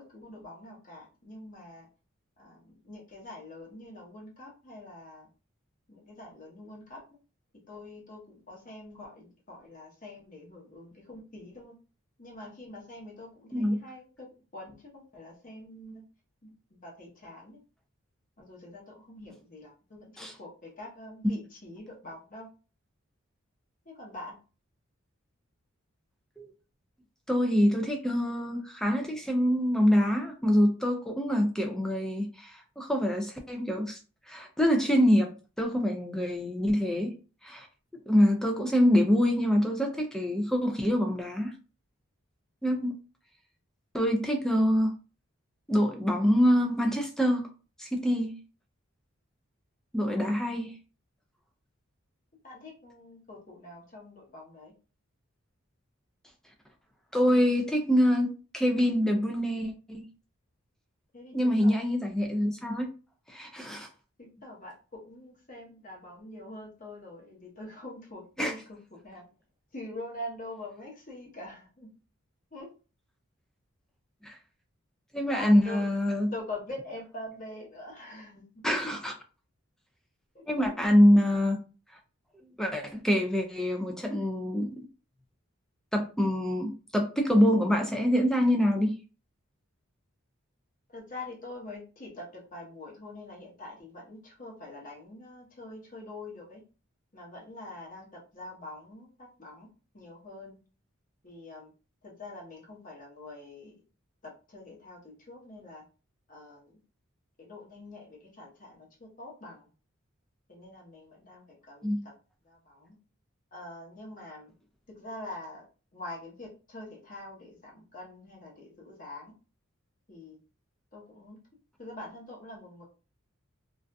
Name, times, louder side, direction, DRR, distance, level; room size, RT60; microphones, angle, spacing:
voice 1, 0.0-1.9 2.4-5.3 5.9-7.0 7.7-11.7 12.2-14.3 14.5-16.0 16.4-17.6 18.4-22.5 23.8-24.4 50.0-50.3 52.4-54.7 61.1-61.8 64.2-69.3 69.7-71.9 72.5-72.7 75.3-75.9 76.3-78.5 80.3-80.7 90.9-96.6 97.1-99.7 99.9-100.6 101.2-101.7 102.0-103.8 104.2-105.9 106.3-106.8 107.4-109.7 110.5-112.1 112.4-113.0 113.5-114.5 114.9-115.7 115.9-119.3 120.1-120.4 120.9-121.4 121.8-122.8, left 2 dB, 40° left, -2 dB, 0.8 m, -45 dB
voice 2, 27.3-34.0 34.3-35.3 35.6-37.1 37.4-37.7 38.1-41.5 42.6-42.9 43.9-44.9 45.7-47.5 47.8-48.4 49.9-50.7 57.1-60.0 61.3-62.9 63.3-63.9 68.4-68.5 74.2-74.4 75.1-76.3 78.6-79.1 80.5-81.6 82.6-84.7 85.9-88.9 111.8-112.0, equal, ahead, 3 dB, 0.3 m, -25 dB
2.4 x 2.4 x 2.2 m, 0.35 s
head